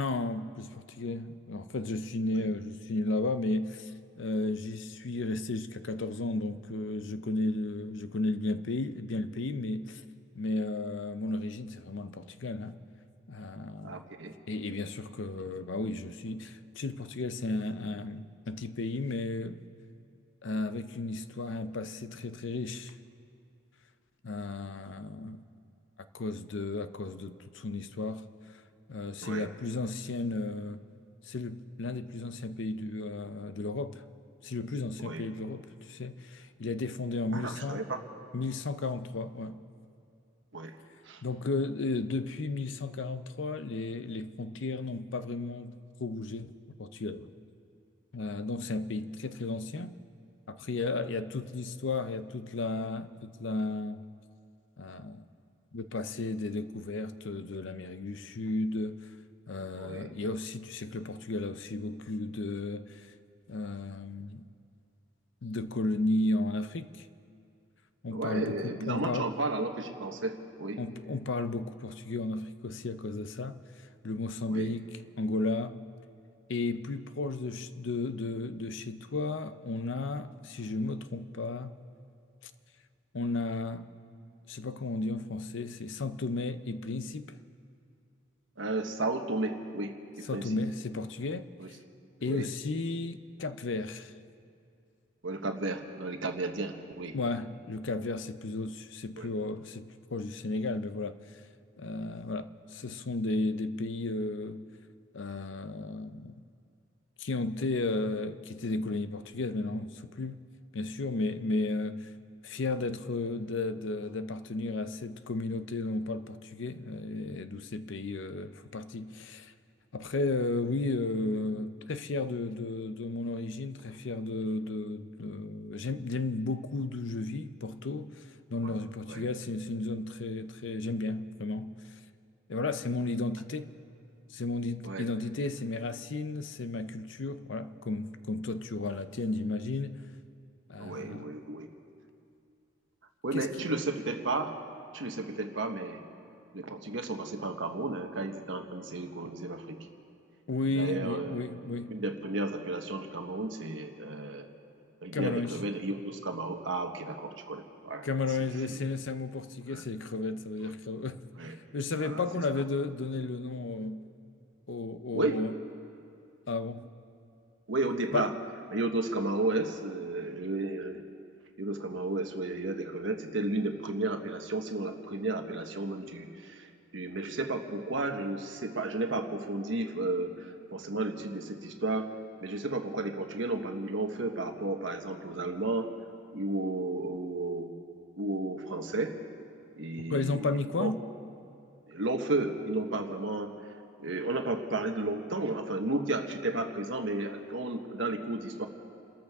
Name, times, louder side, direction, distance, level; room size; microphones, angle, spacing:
voice 1, 0.0-10.0 10.3-12.8 13.3-14.0 14.5-19.6 20.4-23.0 24.2-25.4 26.1-28.2 28.9-30.8 31.2-34.0 34.4-37.9 38.3-39.6 41.2-47.3 48.1-49.9 50.5-54.0 54.8-55.2 55.7-59.0 59.5-63.1 63.5-64.4 65.4-67.0 68.0-69.3 70.8-73.6 74.0-74.9 75.2-75.8 76.5-81.8 83.1-83.9 84.5-87.4 90.3-91.5 92.2-94.1 97.1-101.2 101.8-104.6 105.1-106.3 107.2-110.4 110.7-112.1 112.4-119.5 119.9-131.7 132.5-133.7 134.3-140.1 140.7-141.3 143.3-143.5 150.5-152.0 155.1-155.6 158.0-161.2 161.7-164.0 164.7-165.5 166.5-166.9 168.1-168.3 190.1-191.0, left 2 dB, 70° left, 0.6 m, -34 dB
voice 2, 13.8-14.3 29.2-29.5 35.0-35.2 37.3-38.0 40.5-40.7 41.0-41.2 59.8-60.1 68.1-70.8 74.5-74.7 88.6-90.5 91.6-91.7 92.3-92.5 95.2-97.2 99.2-99.3 128.6-128.7 129.1-129.2 134.8-135.1 140.8-141.7 143.2-144.5 144.9-146.0 146.5-149.8 150.7-151.4 151.9-154.5 155.0-158.1 159.7-159.8 161.4-161.5 162.0-162.2 165.1-165.4 167.7-168.3 168.7-171.0 171.6-182.1 182.4-185.9 186.3-187.7 188.2-189.1 189.7-190.9 191.9-193.5 194.0-198.7, right 2 dB, 70° right, 1.2 m, -33 dB
29.0 x 13.5 x 3.6 m
head